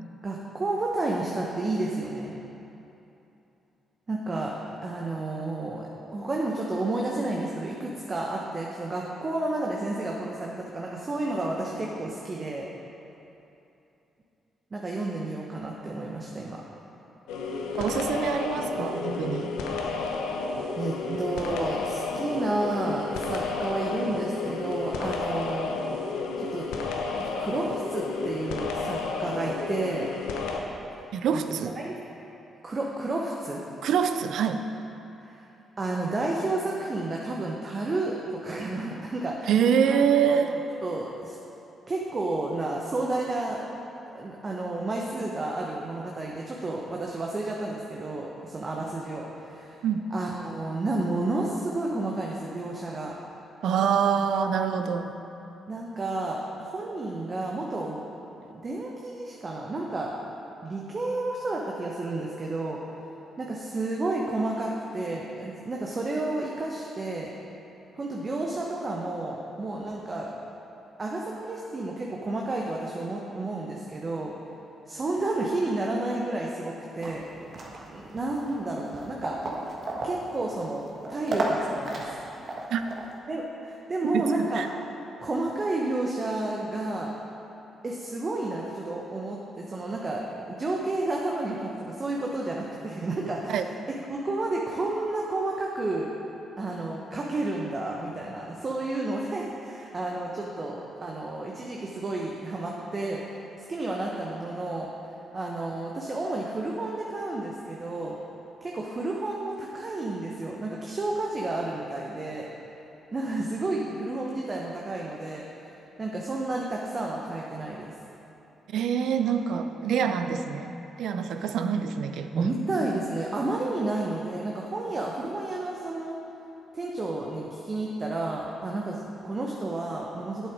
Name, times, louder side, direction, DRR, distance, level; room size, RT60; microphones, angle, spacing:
voice 1, 0.2-2.3 4.1-4.5 4.8-12.7 14.7-16.6 19.8-20.0 20.8-25.7 26.4-26.7 27.2-30.1 31.3-32.0 32.6-33.6 35.2-35.5 35.8-39.5 39.9-40.0 40.3-41.4 41.9-43.6 44.1-49.8 50.1-53.1 55.7-58.0 58.5-60.1 60.6-62.8 63.4-67.3 68.0-70.3 71.0-74.3 74.9-77.2 77.9-79.3 80.0-80.8 81.1-82.1 83.3-84.6 85.2-87.1 87.8-93.6 94.1-96.1 96.5-103.2 103.6-104.9 105.3-108.2 108.6-112.5 113.1-115.7 116.0-117.9 122.3-126.2 126.7-130.5, right 2 dB, 40° right, -2 dB, 1.0 m, -31 dB
sound 1, 17.3-30.6, left 3 dB, 80° left, 0.8 m, -31 dB
voice 2, 17.7-19.5 31.1-31.8 33.8-34.6 39.5-40.6 49.8-50.0 53.6-55.1 82.7-82.8 84.1-84.7 93.5-93.6 118.7-122.5, right 7 dB, 70° right, 8 dB, 0.5 m, -25 dB
sound 2, 77.0-83.1, right 2 dB, 55° right, 1.5 m, -34 dB
7.8 x 7.8 x 4.9 m, 2.9 s
hypercardioid pair, 50°, 0 cm